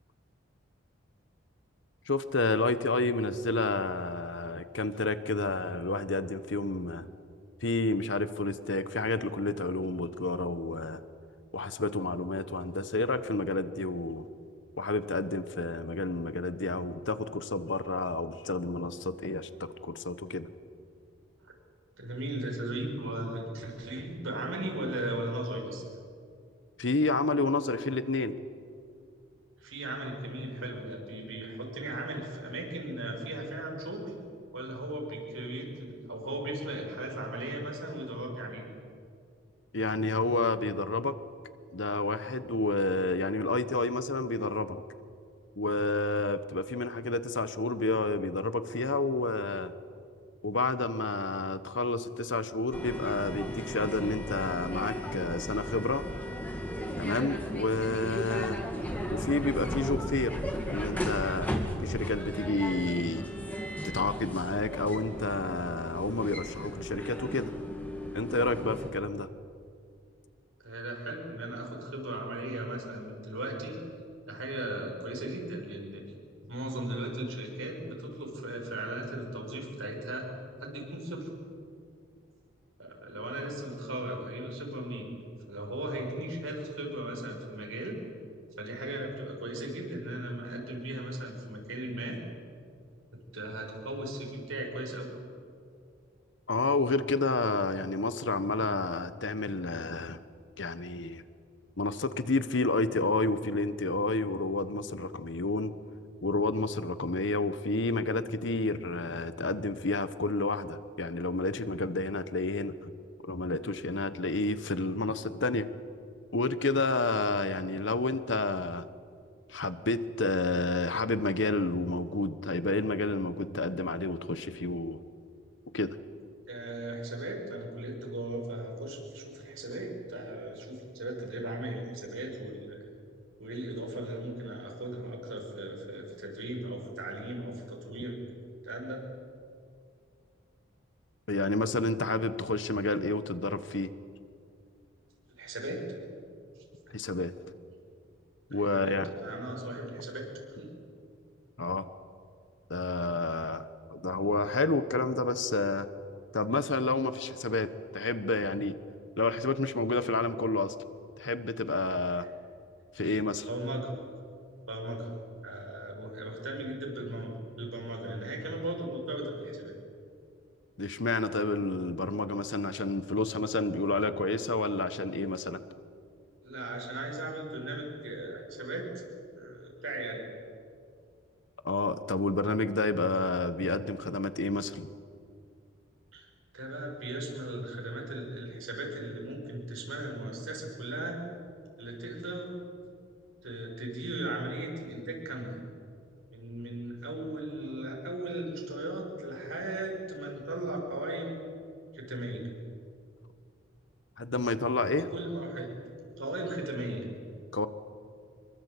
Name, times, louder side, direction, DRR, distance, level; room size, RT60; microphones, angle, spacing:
voice 1, 2.1-7.1 7.6-11.0 11.5-14.2 14.8-20.5 26.8-28.3 39.7-41.1 41.7-44.8 45.6-49.7 50.4-56.0 57.0-58.6 59.1-60.4 60.7-61.5 61.8-63.2 63.9-67.5 68.1-69.3 96.5-100.2 100.6-101.2 101.8-105.7 106.2-112.9 113.3-115.7 116.3-118.8 119.5-125.0 125.7-126.0 141.3-143.9 146.9-147.3 148.5-149.1 151.6-151.8 152.7-155.9 156.3-157.7 157.9-158.7 159.2-160.7 161.2-162.2 162.9-163.5 170.8-175.6 181.6-184.9 204.2-205.1 207.5-207.7, left 3 dB, 65° left, 13 dB, 1.1 m, -30 dB
voice 2, 22.0-25.8 29.6-34.1 34.5-38.7 70.6-73.8 74.3-76.0 76.5-80.3 80.6-81.3 82.8-85.1 85.5-88.0 88.6-92.2 93.3-95.1 126.5-132.8 133.4-138.2 138.6-139.0 145.4-145.8 148.5-150.3 150.6-150.7 162.2-162.3 163.5-163.9 164.7-165.1 165.4-169.7 176.4-179.0 179.3-180.2 186.1-186.3 186.5-191.2 191.8-192.5 193.4-195.6 196.3-201.4 201.9-202.4 205.1-205.7 206.2-207.1, right 1 dB, 90° right, 1 dB, 6.3 m, -37 dB
Ride on Montmartre funicular Paris France, 52.7-68.9, equal, 10° left, 2.2 m, -36 dB
26.0 x 23.5 x 8.4 m, 2.3 s
head